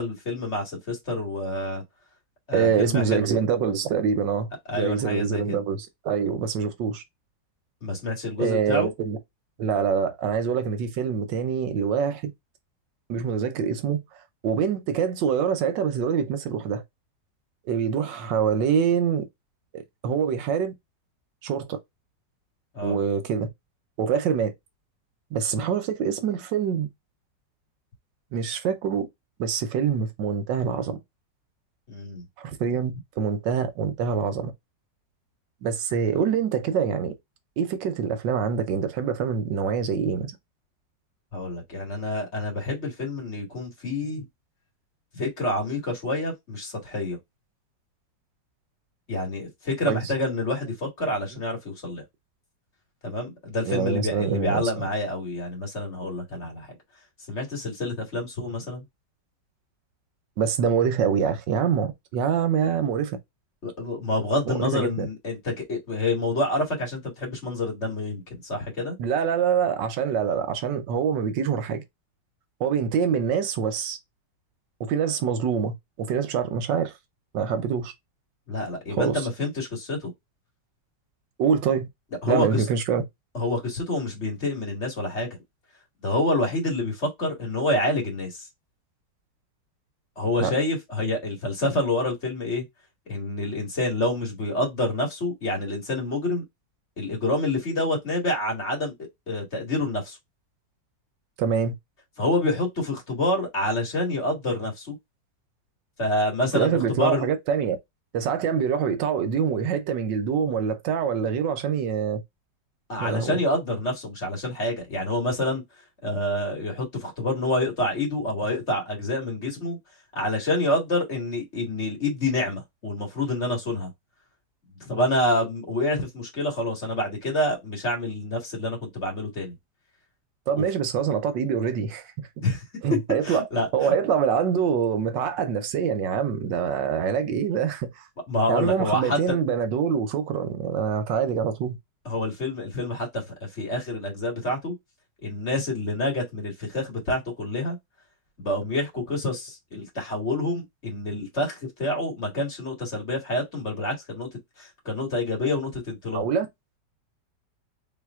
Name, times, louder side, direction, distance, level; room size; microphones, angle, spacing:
voice 1, 0.0-1.8 2.5-3.3 4.7-5.6 7.8-8.9 22.7-23.0 31.9-32.2 41.3-44.2 45.1-47.2 49.1-52.0 53.0-56.7 57.3-58.8 63.6-69.0 78.5-80.1 82.2-82.6 83.3-85.3 86.0-88.5 90.2-92.7 93.1-96.4 97.0-100.2 102.2-105.0 106.0-107.3 112.9-115.6 116.0-119.8 120.2-123.9 124.8-129.5 130.6-130.7 132.4-132.6 132.9-133.9 138.3-139.4 142.1-144.7 145.2-147.8 148.4-154.3 154.6-156.2, left 1 dB, 40° left, 2.1 m, -27 dB
voice 2, 2.5-7.0 8.4-9.2 9.6-12.3 13.1-14.0 14.4-16.8 17.7-19.2 19.7-20.7 21.4-21.8 22.8-23.5 24.0-24.5 25.3-26.9 28.3-29.1 29.4-31.0 32.4-34.5 35.6-37.1 37.6-40.3 49.9-50.0 53.6-54.9 60.4-63.2 64.5-65.1 69.0-71.8 72.6-74.0 74.8-76.9 77.3-77.9 78.9-79.2 81.4-81.9 82.3-83.0 90.4-90.5 101.4-101.7 106.5-107.8 108.1-112.2 113.0-113.4 130.5-132.0 132.8-133.4 133.7-138.1 138.5-141.8 156.1-156.5, right 7 dB, 85° right, 1.5 m, -25 dB
3.6 x 3.3 x 3.5 m
omnidirectional pair, 1.9 m